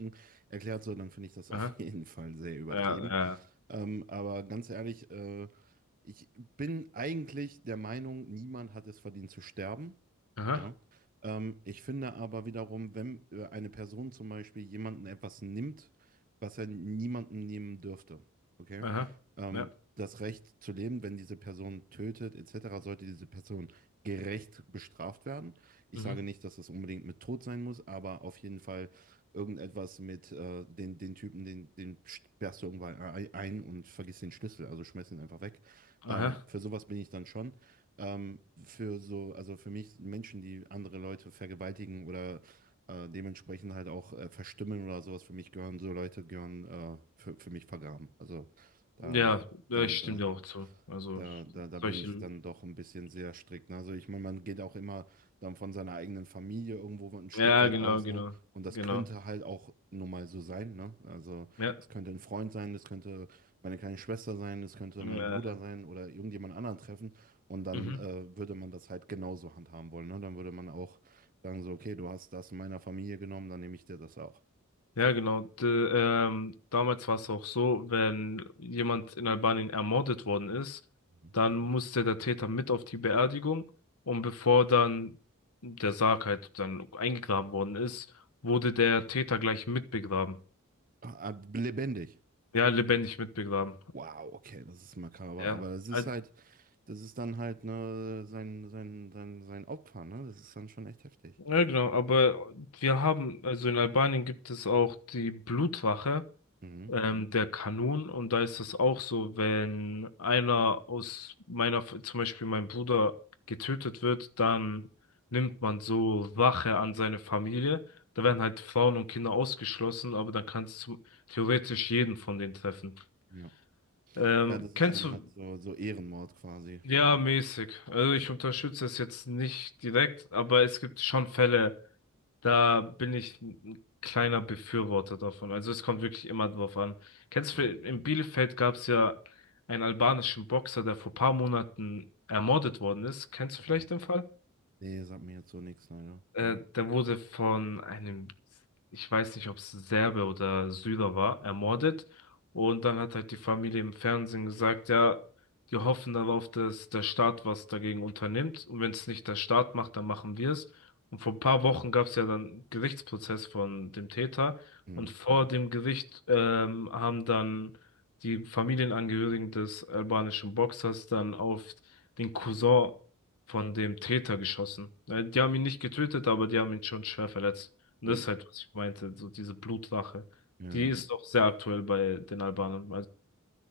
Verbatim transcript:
erklärt, so, dann finde ich das Aha. auf jeden Fall sehr übertrieben. Ja, ja. Ähm, aber ganz ehrlich, äh, ich bin eigentlich der Meinung, niemand hat es verdient zu sterben. Aha. Ja. Ähm, ich finde aber wiederum, wenn eine Person zum Beispiel jemanden etwas nimmt, was er niemanden nehmen dürfte, okay? Ähm, ja. Das Recht zu leben, wenn diese Person tötet et cetera, sollte diese Person gerecht bestraft werden. Ich mhm. sage nicht, dass das unbedingt mit Tod sein muss, aber auf jeden Fall irgendetwas mit äh, den, den Typen, den, den sperrst du irgendwann ein und vergiss den Schlüssel, also schmeiß ihn einfach weg. Ähm, für sowas bin ich dann schon. Ähm, für so, also für mich Menschen, die andere Leute vergewaltigen oder äh, dementsprechend halt auch äh, verstümmeln oder sowas, für mich gehören so Leute gehören äh, für, für mich vergraben. Also da, ja, da, ich stimme dir auch zu. Also da, da, da bin ich dann doch ein bisschen sehr strikt. Also ich meine, man geht auch immer dann von seiner eigenen Familie irgendwo ein Stück ja, genau, aus, genau. Und das genau. könnte halt auch nur mal so sein, ne? Also ja. es könnte ein Freund sein, das könnte meine kleine Schwester sein, das könnte mein ja. Bruder sein oder irgendjemand anderen treffen und dann mhm. äh, würde man das halt genauso handhaben wollen, ne? Dann würde man auch sagen so, okay, du hast das in meiner Familie genommen, dann nehme ich dir das auch. Ja, genau. De, ähm, damals war es auch so, wenn jemand in Albanien ermordet worden ist, dann musste der Täter mit auf die Beerdigung und bevor dann der Sarg halt dann eingegraben worden ist, wurde der Täter gleich mitbegraben. Ah, lebendig? Ja, lebendig mitbegraben. Wow, okay, das ist makaber. Ja. Aber das ist halt, das ist dann halt ne, sein, sein, sein, sein Opfer, ne? Das ist dann schon echt heftig. Ja, genau, aber wir haben, also in Albanien gibt es auch die Blutwache, mhm. ähm, der Kanun, und da ist es auch so, wenn einer aus meiner, zum Beispiel mein Bruder getötet wird, dann nimmt man so Wache an seine Familie. Da werden halt Frauen und Kinder ausgeschlossen, aber dann kannst du theoretisch jeden von denen treffen. Ja. Ähm, ja, das kennst ist du? Halt so, so Ehrenmord quasi. Ja, mäßig. Also ich unterstütze es jetzt nicht direkt, aber es gibt schon Fälle, da bin ich ein kleiner Befürworter davon. Also es kommt wirklich immer drauf an. Kennst du, in Bielefeld gab es ja einen albanischen Boxer, der vor ein paar Monaten ermordet worden ist. Kennst du vielleicht den Fall? Nee, sagt mir jetzt so nichts, leider. Äh, der wurde von einem, ich weiß nicht, ob es Serbe oder Syrer war, ermordet. Und dann hat halt die Familie im Fernsehen gesagt, ja, die hoffen darauf, dass der Staat was dagegen unternimmt. Und wenn es nicht der Staat macht, dann machen wir es. Und vor ein paar Wochen gab es ja dann einen Gerichtsprozess von dem Täter. Mhm. Und vor dem Gericht ähm, haben dann die Familienangehörigen des albanischen Boxers dann auf den Cousin von dem Täter geschossen. Die haben ihn nicht getötet, aber die haben ihn schon schwer verletzt. Und das ist halt, was ich meinte, so diese Blutwache. Ja. Die ist doch sehr aktuell bei den Albanern.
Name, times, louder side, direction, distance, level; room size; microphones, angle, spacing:
voice 1, 0.0-3.1 3.7-5.6 6.0-9.9 10.5-10.7 11.2-15.9 16.4-18.2 18.7-19.1 19.4-19.7 20.0-49.4 49.7-50.2 51.2-58.2 58.5-61.6 61.9-74.4 81.2-81.3 91.0-92.2 93.9-101.3 106.6-106.9 118.3-118.4 123.3-123.6 124.1-124.2 124.5-126.9 128.2-128.3 137.5-137.7 143.7-143.8 144.8-146.2 164.9-165.1 178.0-178.3 180.6-180.9, right 3 dB, 40° right, 0.7 m, -41 dB
voice 2, 2.7-3.4 10.4-10.6 18.8-19.1 19.5-19.6 25.9-26.2 36.0-36.3 49.0-51.2 51.8-52.2 57.3-58.3 58.8-59.0 61.6-61.7 65.0-65.4 67.7-68.0 75.0-80.8 81.3-83.6 84.1-85.1 85.6-88.0 88.4-90.4 92.5-93.8 95.4-95.6 95.9-96.1 101.4-106.2 106.9-113.2 113.5-114.9 115.3-117.8 118.2-121.0 121.3-122.9 124.2-125.2 126.8-131.7 132.4-133.8 134.0-136.9 137.3-139.1 139.7-144.2 146.3-148.3 148.9-152.0 152.5-155.2 155.7-160.6 161.1-164.6 165.0-167.7 168.2-171.7 172.2-172.9 173.5-177.7 178.0-180.2 180.7-183.1, left 4 dB, 85° left, 1.1 m, -29 dB
13.0 x 6.2 x 8.5 m
head